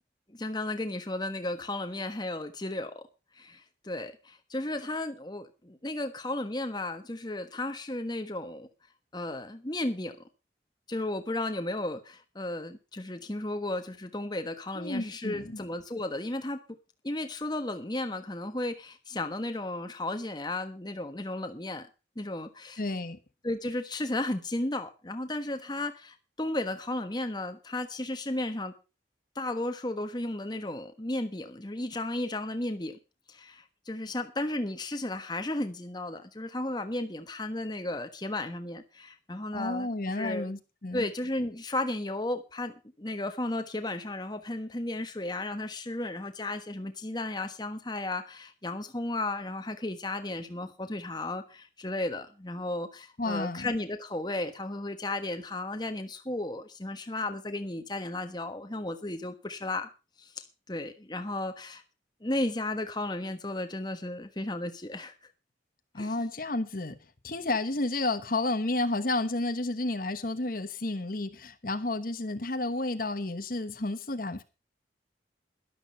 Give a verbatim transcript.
像刚才跟你说的那个烤冷面，还有鸡柳。对，就是它我那个烤冷面吧，就是它是那种，呃，面饼。就是我不知道你有没有，呃，就是听说过，就是东北的烤冷面面饼。是怎么做的。因为它不因为说到冷面嘛，可能会想到那种朝鲜呀，那种那种冷面，那种对。对，就是吃起来很筋道。然后但是它东北的烤冷面呢，它其实市面上大多数都是用的那种面饼，就是一张一张的面饼。就是像但是你吃起来还是很筋道的，就是它会把面饼摊在那个铁板上面，然后呢，哦，就原来如是此。对，就是你刷点油，啪那个放到铁板上，然后喷喷点水呀，让它湿润，然后加一些什么鸡蛋呀、香菜呀、洋葱啊，然后还可以加点什么火腿肠之类的。然后，呃，哇。看你的口味，它会不会加点糖、加点醋，喜欢吃辣的再给你加点辣椒，像我自己就不吃辣。对，然后那家的烤冷面做得真的是非常地绝。哦，这样子，听起来就是这个烤冷面好像真的就是对你来说特别有吸引力，然后就是它的味道也是层次感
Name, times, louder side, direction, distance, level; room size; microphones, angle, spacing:
voice 1, 0.3-3.0 3.3-8.7 9.1-10.2 10.9-16.6 17.0-21.9 22.1-22.8 23.4-28.7 29.3-33.0 33.3-40.5 40.9-59.9 60.2-61.8 62.2-65.1 66.0-66.1, left 2 dB, 25° left, 1.3 m, -34 dB
voice 2, 14.8-15.6 22.8-23.2 39.5-41.1 53.2-53.7 65.9-66.9 67.2-74.4, left 2 dB, 50° left, 1.2 m, -31 dB
12.5 x 11.5 x 5.5 m
head